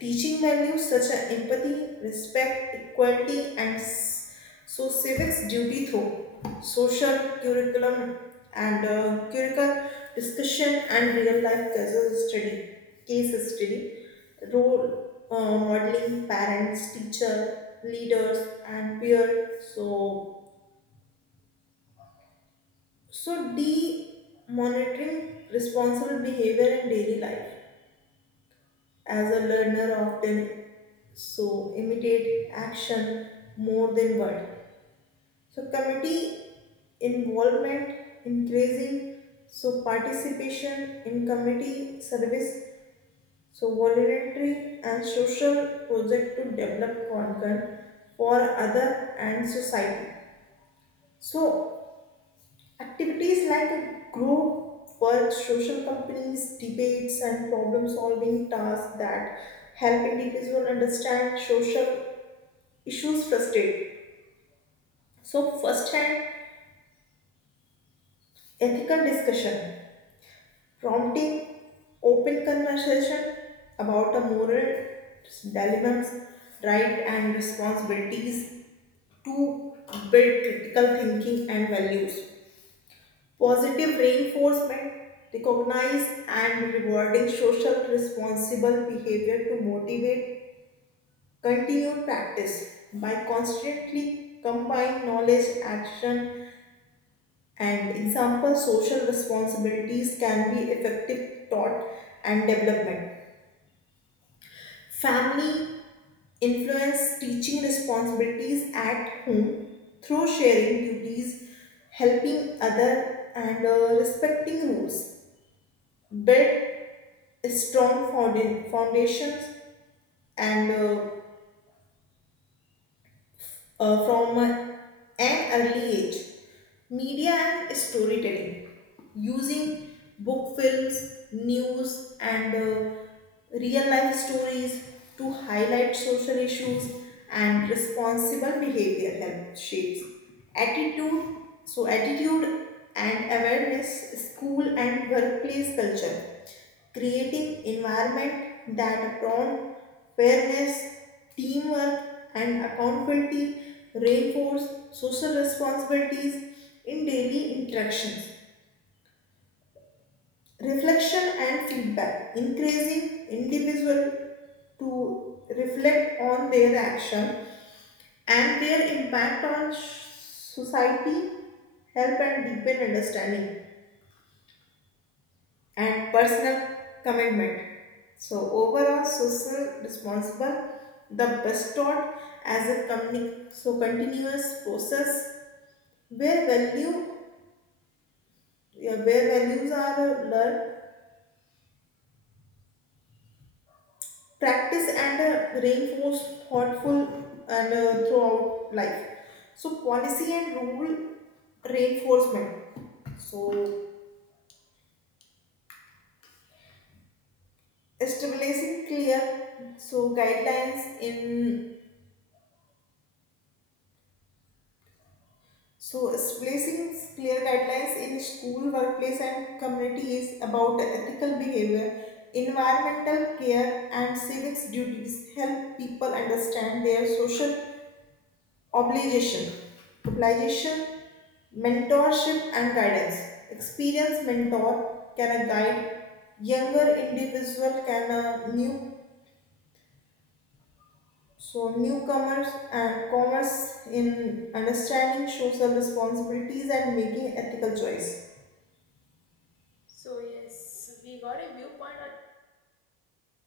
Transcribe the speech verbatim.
teaching values such as empathy, respect, equality, and s- so civics duty through social curriculum and uh, curricular discussion and real life case study, case study, role uh, modeling, parents, teacher, leaders, and peer. So so D monitoring responsible behavior in daily life as a learner often so imitate action more than word. So committee involvement increasing so participation in committee service so voluntary and social project to develop content for other and society. So activities like group work, social companies, debates, and problem solving tasks that help individuals understand social issues frustrate. So, first hand ethical discussion, prompting open conversation about the moral dilemmas, right, and responsibilities to build critical thinking and values. Positive reinforcement, recognize and rewarding social responsible behavior to motivate continued practice by constantly combine knowledge, action, and example social responsibilities can be effective thought and development. Family influence teaching responsibilities at home through sharing duties, helping other, and uh, respecting rules. Build strong founda- foundations and uh, uh, from uh, an early age. Media and storytelling using book films, news, and uh, real life stories to highlight social issues and responsible behavior help shapes attitude. So, attitude and awareness, school and workplace culture, creating environment that prompt fairness, teamwork, and accountability, reinforce social responsibilities in daily interactions. Reflection and feedback, encouraging individual to reflect on their action and their impact on sh- society, help and deepen understanding and personal commitment. So overall, social responsible, the best taught as a communi- so continuous process where value, yeah, where values are uh, learned, practice and uh, reinforced, thoughtful and uh, throughout life. So policy and rule reinforcement. So establishing clear so guidelines in So, placing clear guidelines in school, workplace, and communities about ethical behavior, environmental care, and civics duties help people understand their social obligation. Obligation, mentorship, and guidance. Experienced mentor can guide younger individual can uh, new so newcomers and commerce in understanding social responsibilities and making ethical choice. So yes, we got a viewpoint on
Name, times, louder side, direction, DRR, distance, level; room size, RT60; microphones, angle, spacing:
voice 1, 0.0-6.1 6.4-8.1 8.5-12.6 13.1-13.8 14.4-14.9 15.3-17.5 17.8-19.5 19.8-20.2 23.1-24.0 24.5-25.2 25.5-27.4 29.1-30.5 31.2-33.1 33.6-34.4 35.6-36.3 37.0-37.9 38.2-39.0 39.5-42.5 43.6-47.7 48.2-50.1 51.2-51.6 52.8-54.5 55.0-62.0 62.9-63.8 65.3-66.2 68.6-69.7 70.2-70.4 70.8-71.4 72.0-73.3 73.8-74.8 75.2-76.1 76.6-78.5 79.2-82.2 83.4-84.9 85.3-90.3 91.4-92.6 92.9-94.1 94.4-96.5 97.6-101.2 101.5-103.0 104.5-105.6 106.4-109.6 110.0-111.6 111.9-113.1 113.3-115.0 116.1-116.6 117.4-119.5 120.4-121.1 123.8-124.7 125.2-126.2 126.9-128.6 129.1-129.8 130.2-131.0 131.3-132.9 133.5-134.8 135.2-136.9 137.3-139.9 140.5-141.3 141.7-142.5 142.9-146.2 146.5-146.6 146.9-148.4 148.7-149.6 150.2-150.8 151.4-152.0 152.3-154.7 154.9-156.4 156.8-158.3 160.6-164.2 164.8-165.2 165.5-167.8 168.3-171.3 171.9-173.5 175.8-176.7 177.0-177.6 178.2-180.6 181.1-185.2 186.1-187.0 188.8-190.6 194.4-199.0 199.6-201.0 201.6-202.5 203.3-203.8 208.0-211.7 215.8-221.9 222.3-227.6 228.7-229.6 230.0-230.9 231.5-233.2 233.5-234.8 235.2-235.8 236.4-238.8 241.4-248.1, left 3 dB, 20° left, 0 dB, 0.3 m, -26 dB
voice 2, 249.9-252.1, left 5 dB, 75° left, 3 dB, 0.5 m, -40 dB
2.3 x 2.1 x 3.6 m, 1.2 s
supercardioid pair, 120°, 30 cm